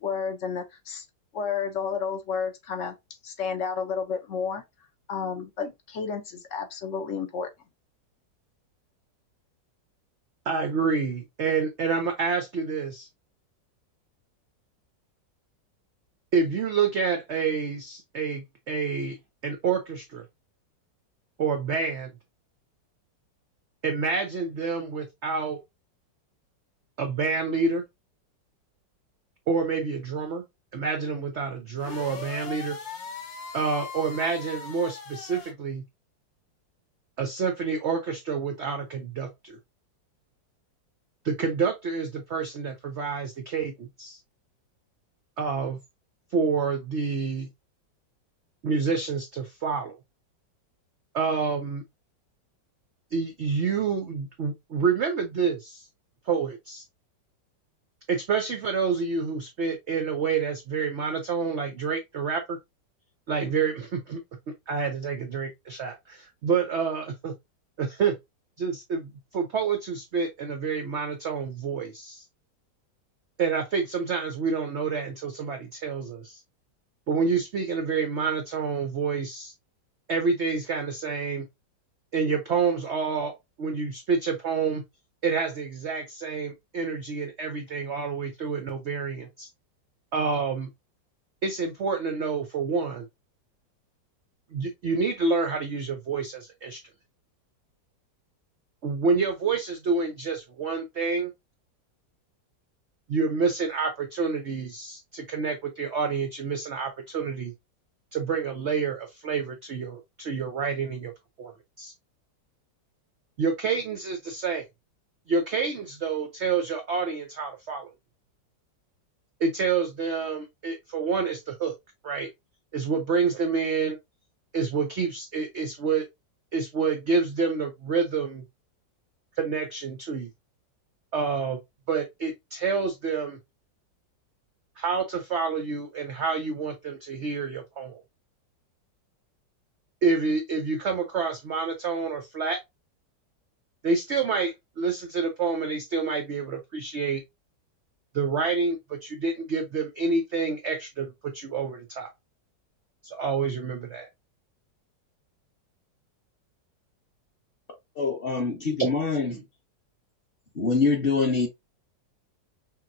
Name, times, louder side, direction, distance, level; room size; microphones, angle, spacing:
voice 1, 0.0-1.0 1.3-3.0 3.2-4.6 5.1-7.5, left 6 dB, 60° left, 0.8 m, -31 dB
voice 2, 10.5-13.1 16.3-19.2 19.4-20.2 21.4-22.1 23.8-25.6 27.0-27.8 29.5-30.4 30.7-32.8 33.5-35.8 37.2-39.6 41.2-44.2 45.4-45.8 46.3-47.5 48.6-50.0 51.1-51.8 53.1-55.9 56.3-56.8 58.1-62.6 63.3-64.2 64.7-67.3 67.8-68.1 68.6-72.2 73.4-76.4 77.1-79.5 80.1-81.5 82.1-84.8 85.2-89.5 90.1-90.7 91.4-93.1 94.5-96.8 98.8-101.3 103.1-107.5 108.1-111.1 111.4-111.5 111.8-111.9 113.4-114.6 115.3-117.9 119.4-121.7 122.0-122.3 122.7-124.0 124.5-126.0 126.5-128.4 129.4-130.3 131.1-131.6 131.9-133.4 134.8-138.0 140.0-142.6 143.8-147.2 148.1-152.1 153.0-154.1 158.8-158.9 159.3-159.4, right 5 dB, 75° right, 0.6 m, -28 dB
sound 1, 31.8-35.5, left 6 dB, 80° left, 1.9 m, -39 dB
voice 3, 157.9-159.3 160.5-161.5, left 4 dB, 35° left, 1.3 m, -24 dB
5.7 x 2.3 x 2.6 m
omnidirectional pair, 2.0 m